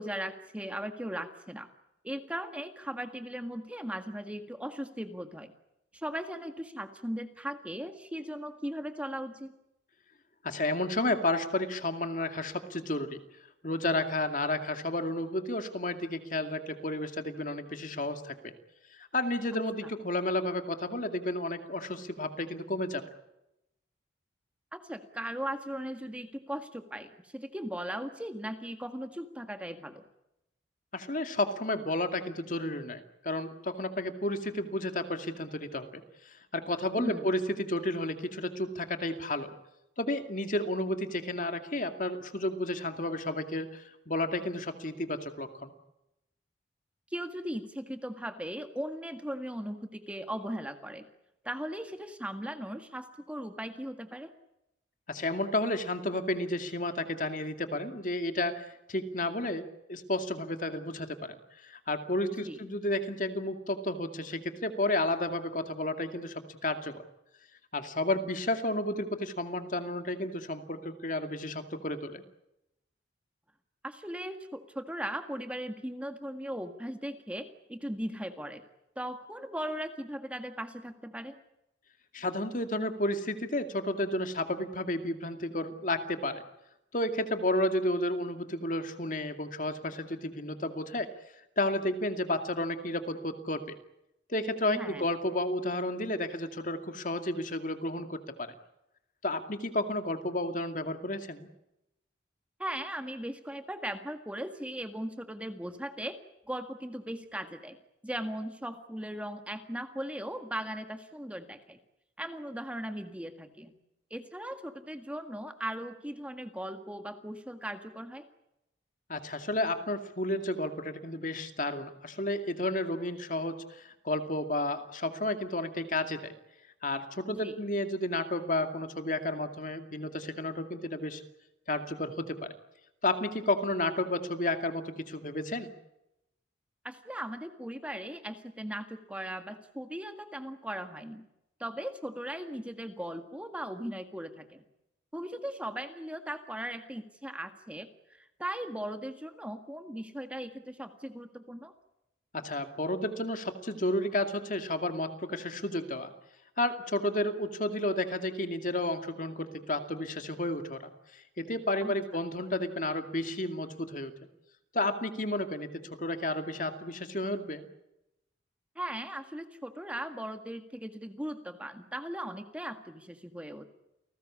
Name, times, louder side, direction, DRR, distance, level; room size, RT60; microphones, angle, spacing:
voice 1, 0.0-1.7 2.0-5.5 5.9-9.5 19.5-19.6 24.7-30.0 37.0-37.4 47.1-51.1 51.4-54.3 62.4-62.6 73.8-78.6 79.0-81.4 94.7-95.0 102.6-106.2 106.5-107.8 108.0-111.8 112.2-113.7 114.1-118.3 127.4-127.6 136.8-141.2 141.6-144.6 145.1-151.7 161.8-161.9 168.8-173.6, equal, 5° right, 7 dB, 1.7 m, -38 dB
voice 2, 10.4-13.2 13.6-18.5 18.9-23.0 30.9-39.5 40.0-45.7 55.1-67.0 67.7-72.2 82.1-86.4 86.9-91.1 91.6-93.8 94.3-98.5 99.2-101.5 119.1-126.3 126.8-131.2 131.7-132.5 133.0-135.7 152.3-156.1 156.6-164.1 164.7-167.7, left 1 dB, 45° left, 7 dB, 2.3 m, -32 dB
29.5 x 19.5 x 8.6 m, 0.88 s
head